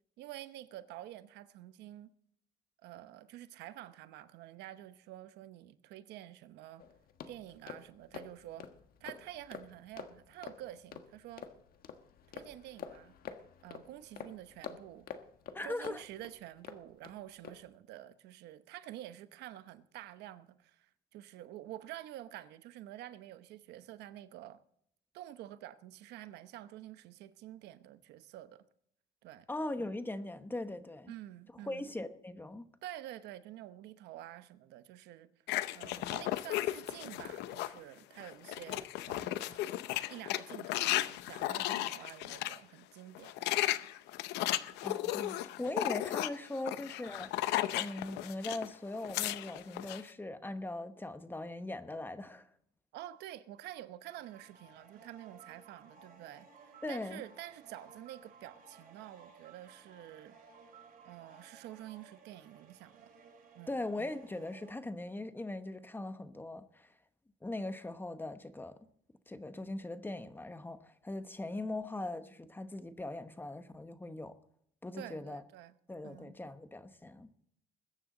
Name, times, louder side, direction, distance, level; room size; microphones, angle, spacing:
voice 1, 0.2-2.1 2.8-6.8 7.3-8.7 9.0-11.5 12.3-13.2 13.6-15.1 15.6-24.6 25.1-28.7 29.2-29.5 31.1-31.9 32.8-35.3 35.7-39.7 40.1-43.9 44.4-44.8 52.9-60.4 61.0-63.1 63.5-63.8 75.0-75.8 76.0-76.3, right 13 dB, 85° right, 0.9 m, -49 dB
sound 1, 6.8-17.1 17.4-17.7, left 8 dB, 60° left, 1.4 m, -48 dB
voice 2, 15.5-16.0 29.5-31.1 31.7-32.7 44.8-47.3 47.7-52.5 56.8-57.2 63.7-66.9 67.4-68.8 69.3-74.3 74.8-75.4 75.9-77.3, left 2 dB, 10° left, 1.1 m, -40 dB
sound 2, 35.5-37.8 38.2-42.6 43.1-48.7 48.9-50.0, left 15 dB, 90° left, 0.7 m, -35 dB
sound 3, 54.1-64.7, right 5 dB, 55° right, 5.3 m, -58 dB
21.5 x 9.8 x 3.9 m
cardioid pair, 110°, 17 cm